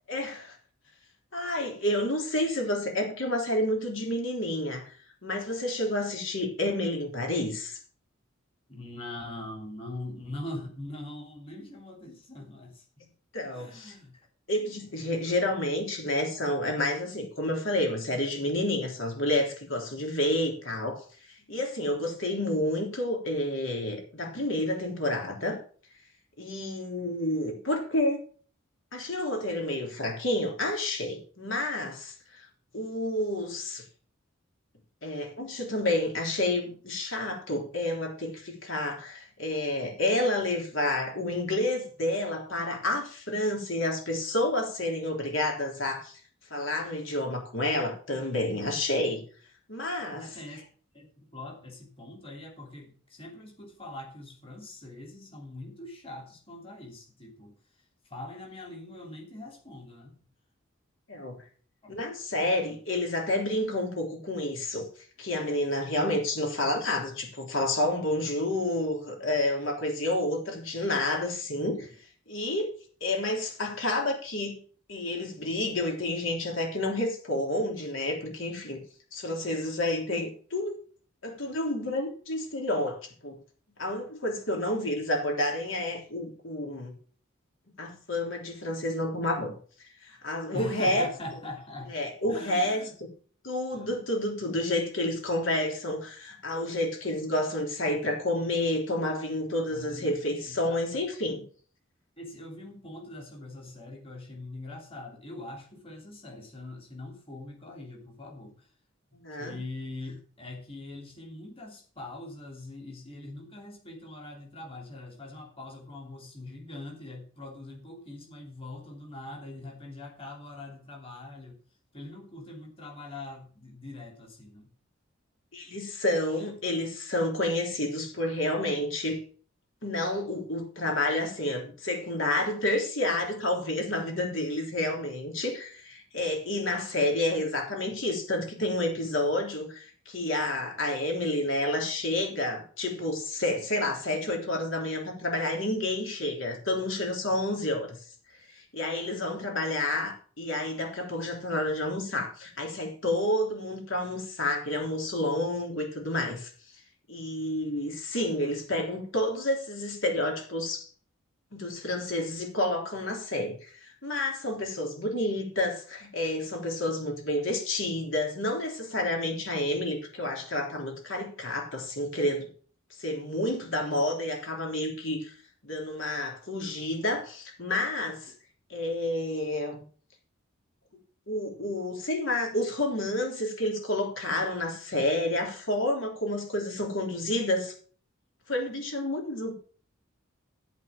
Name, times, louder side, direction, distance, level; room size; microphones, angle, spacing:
voice 1, 0.1-0.6 1.3-4.8 5.2-7.8 13.3-13.9 14.5-21.0 21.5-25.6 26.4-28.2 28.9-32.5 32.7-33.8 35.0-46.2 46.5-49.2 49.7-50.3 61.1-61.4 61.9-64.9 65.2-71.9 72.3-74.6 74.9-78.8 79.1-80.7 81.2-83.4 83.8-86.9 87.8-89.5 90.0-91.1 91.9-92.8 93.4-101.4 109.1-109.6 125.5-129.2 129.8-148.0 148.5-156.5 157.1-160.9 161.5-172.5 173.0-175.4 175.6-178.3 178.7-179.8 181.3-187.7 188.5-189.5, left 1 dB, 70° left, 3.5 m, -29 dB
voice 2, 8.7-13.1 13.5-14.2 50.1-50.7 50.9-57.6 58.0-60.2 61.8-61.9 90.5-92.0 92.3-92.9 93.7-93.9 99.7-101.0 102.2-108.7 109.3-121.6 121.9-124.7 126.3-126.4, left 2 dB, 30° left, 3.1 m, -42 dB
13.5 x 4.6 x 7.3 m
head